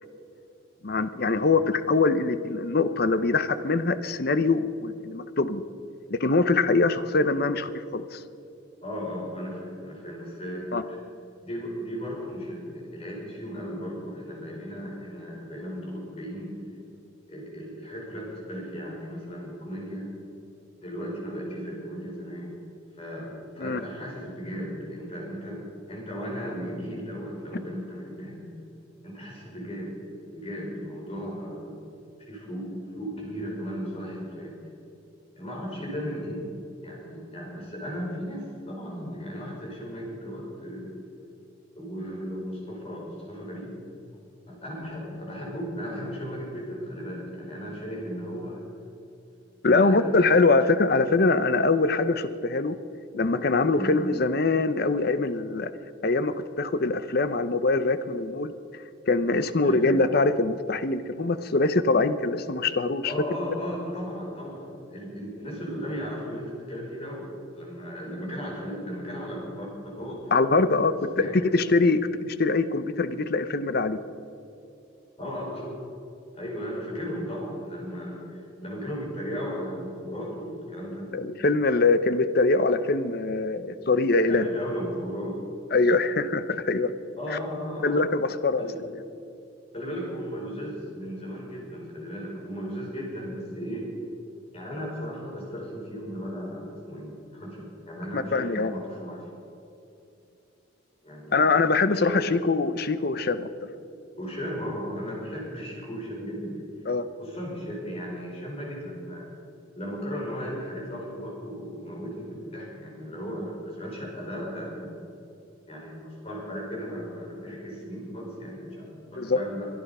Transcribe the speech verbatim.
ما يعني هو في الاول النقطه اللي بيضحك منها السيناريو اللي مكتوب له، لكن هو في الحقيقه شخصيه دمها مش خفيف خالص. اه اه انا فاهم انا فاهم بس اه دي دي برضو مش ال- العيب مش فيهم قوي برضو، احنا بقينا احنا بقينا متقبلين ال- ال- الحاجات كلها بتختلف. يعني مثلا الكوميديا دلوقتي ما بقتش زي الكوميديا زمان. ف... فانت امم حاسس بجاب، انت انت انت وانا والجيل دوت لما بقينا في الالفينات، انت حاسس بجاب جاب الموضوع. آه، فيه فروق فروق كبيره كمان لصالح اللي فات. ما اعرفش ده من ايه. يعني يعني بس انا في ناس طبعا، يعني واحد زي هشام ماجد دوت، آه، و- ومصطفى مصطفى غريب. انا بحب بحبه انا بحب هشام ماجد جدا، خلي بالك. يعني انا شايف ان هو لا هو ممثل حلو على فكره، على فكره انا أنا اول حاجه شفتها له لما كان عامله فيلم زمان قوي، ايام ال... ايام ما كنت باخد الافلام على الموبايل راك من المول، كان اسمه رجال لا تعرف المستحيل. كان هما الثلاثي طالعين، كان لسه ما اشتهروش، اه فاكر؟ اه اه طبعا طبعا ال- ال- الناس اللي قدامي يعرفوا اللي انت بتتكلم فيه دوت. لما لما كان على الفلا... لما كان على الهارد هارد على الهارد، اه كنت تيجي يعني. تشتري تيجي تشتري اي كمبيوتر جديد تلاقي الفيلم ده عليه. اه اه ايوه انا فاكرهم طبعا، لما لما كانوا بيتريقوا على المخابرات والكلام ده. الفيلم اللي كان بيتريقوا على فيلم آه، طريق الى، العتاوله المخابرات. ايوه ايوه، اه اه اه الفيلم ده كان مسخره اصلا خلي يعني. خلي بالك هم لزاز من زمان جدا، خلي بالك هم لزاز جدا بس ايه. يعني انا بصراحه بسترخم فيهم الولع اسمه ايه احمد فهمي. يعني انا احمد مش فهمي، قادر اه. اتعاطف مع شيكو. يعني انا انا بحب صراحه شيكو شيكو وهشام اكتر. هشام اه انا بحب شيكو وهشام جدا. اه خصوصا هشام، يعني هشام ماجد لما لما قرر ان هو يعمل حاجات لوحده برضه موتني من الضحك. يعني اللي هو اشغال شقه ده ده يعني مسخره، حاجه كده ضحك السنين خالص. يعني مش عارف اتفرجت بالظبط. عليه ولا لا.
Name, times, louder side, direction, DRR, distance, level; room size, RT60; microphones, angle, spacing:
voice 1, 0.8-5.6 6.1-8.2 10.7-10.8 23.6-23.8 49.6-52.8 53.1-55.7 56.0-58.5 59.1-63.1 70.3-70.9 71.2-74.0 81.1-84.4 85.7-86.9 87.3-87.4 87.8-88.7 98.1-98.7 101.3-103.5 106.9-107.0 119.2-119.4, left 3 dB, 50° left, 12 dB, 0.7 m, -23 dB
voice 2, 8.8-11.0 11.4-16.6 17.3-20.1 20.8-22.6 23.0-28.4 29.0-31.7 32.2-34.6 35.4-41.0 41.7-43.8 44.5-48.6 49.6-50.2 53.7-54.0 59.6-59.8 63.0-70.3 70.6-71.4 75.2-75.8 76.3-81.1 84.3-85.4 87.2-88.2 88.6-88.8 89.7-93.9 94.5-99.3 101.0-102.2 104.2-106.7 107.2-109.3 109.7-114.9 115.7-119.7, equal, 30° left, -3 dB, 4.8 m, -36 dB
23.0 x 10.5 x 5.5 m, 2.7 s
head